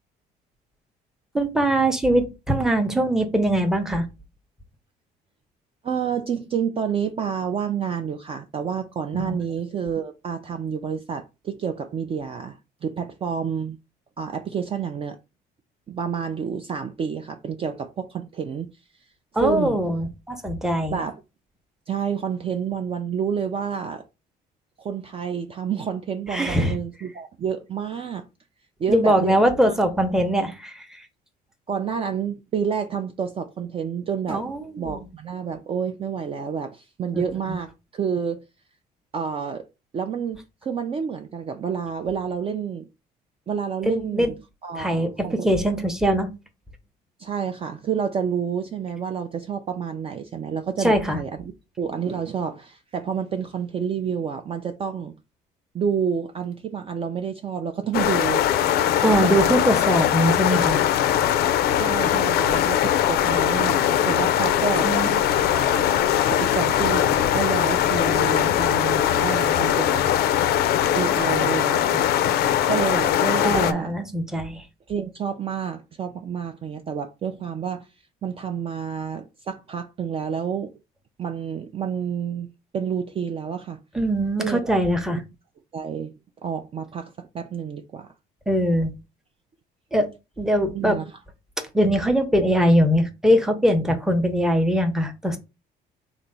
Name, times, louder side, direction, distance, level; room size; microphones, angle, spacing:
voice 1, 1.3-4.1 9.1-9.3 19.4-21.0 26.3-26.8 28.9-30.8 34.3-35.0 37.1-37.2 37.5-37.6 43.9-44.3 44.8-46.3 50.8-51.2 59.0-60.8 64.8-65.1 73.4-74.6 83.9-85.2 88.5-88.9 89.9-90.1 90.4-91.0 91.7-95.4, equal, 5° right, 0.7 m, -22 dB
voice 2, 5.8-13.8 14.2-15.2 15.9-18.7 19.4-19.8 20.9-21.1 21.9-24.0 24.8-28.2 28.8-29.5 31.7-34.5 34.8-38.4 39.1-39.7 39.9-42.9 43.5-44.4 44.6-45.5 47.2-51.5 51.8-55.1 55.7-58.4 59.1-59.6 61.8-64.9 65.5-66.0 66.3-70.0 70.9-72.1 72.7-73.9 74.9-77.9 78.2-80.7 81.2-82.5 82.7-83.8 84.4-84.8 85.7-86.1 86.4-88.1 90.7-91.2, right 7 dB, 35° right, 0.4 m, -29 dB
sound 1, 57.9-73.7, left 11 dB, 70° left, 0.4 m, -21 dB
3.3 x 2.0 x 3.8 m
cardioid pair, 110°, 17 cm